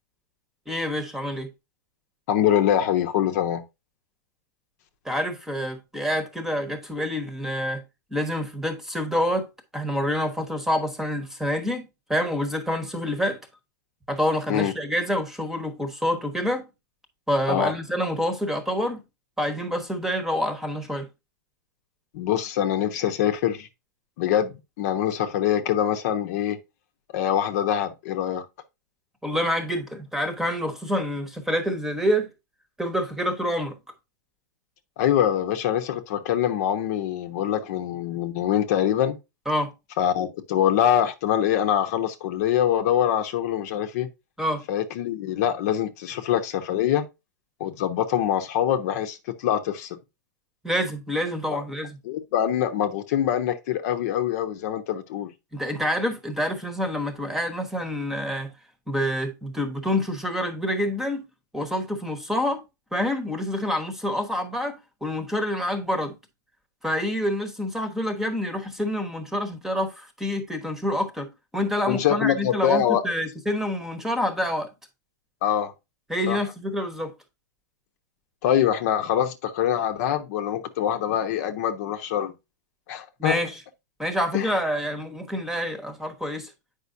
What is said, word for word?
ايه يا باشا عامل ايه؟ الحمد لله يا حبيبي، كله تمام. انت عارف، آه، كنت قاعد كده جت في بالي ان آه، لازم في بداية الصيف دوت احنا مرينا بفترة صعبة السنة السنة دي، فاهم؟ وبالذات كمان الصيف اللي فات يعتبر ما خدناش امم فيه اجازة والشغل وكورسات وكده، فبقالنا اه سنة متواصل يعتبر. فعايزين بقى الصيف ده نروق على حالنا شوية. بص، انا نفسي اسافر بجد. نعمله سفريه كده مثلا، ايه؟ آه واحده دهب، ايه رايك؟ والله معاك جدا، انت عارف كمان خصوصا السفرات اللي زي ديت تفضل فاكرها طول عمرك. ايوه يا باشا، انا لسه كنت بتكلم مع امي، بقول لك من من يومين تقريبا. اه. فكنت بقول لها احتمال ايه، انا هخلص كليه وادور على شغل ومش عارف ايه. اه. فقالت لي لا، لازم تشوف لك سفريه وتظبطهم مع اصحابك بحيث تطلع تفصل. لازم لازم طبعا لازم. بقالنا مضغوطين، بقالنا كتير قوي قوي قوي زي ما انت بتقول. انت انت عارف انت عارف مثلا لما تبقى قاعد مثلا، آه، ب- بت- بتنشر شجره كبيره جدا، وصلت في نصها فاهم، ولسه داخل على النص الاصعب بقى، والمنشار اللي معاك برد. فيجي الناس تنصحك تقول لك يا ابني روح سن المنشار عشان تعرف تيجي ت- تنشره اكتر، وانت لا كنت شايف مقتنع ان انك انت لو هتضيع رحت ت- وقت. تسن المنشار هتضيع وقت. اه، هي دي نفس صح. الفكره بالظبط. طيب احنا خلاص استقرينا على دهب، ولا ممكن تبقى واحدة بقى ايه أجمد ونروح شرم؟ ماشي ماشي، على فكره يعني ممكن نلاقي اسعار كويسه.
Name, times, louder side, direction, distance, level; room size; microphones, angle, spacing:
voice 1, 0.7-1.5 5.0-7.8 8.1-9.5 9.7-13.4 14.1-16.7 17.3-19.0 19.4-21.1 29.2-32.3 32.8-33.8 39.5-39.7 44.4-44.6 50.6-52.0 55.5-58.5 58.9-61.2 61.5-62.6 62.9-66.2 66.8-74.7 76.1-77.1 83.2-83.6 84.0-86.5, equal, 5° right, 1.2 m, -27 dB
voice 2, 2.3-3.6 14.5-14.7 17.5-17.7 22.1-23.7 24.2-26.6 27.1-28.4 35.0-39.2 40.0-44.1 44.7-47.0 47.6-50.0 51.5-51.6 52.0-55.3 71.9-73.0 75.4-75.7 76.3-76.4 78.4-82.3 82.9-83.4 84.3-84.5, left 10 dB, 55° left, 1.0 m, -24 dB
8.4 x 5.5 x 2.7 m
hypercardioid pair, 135°, 11 cm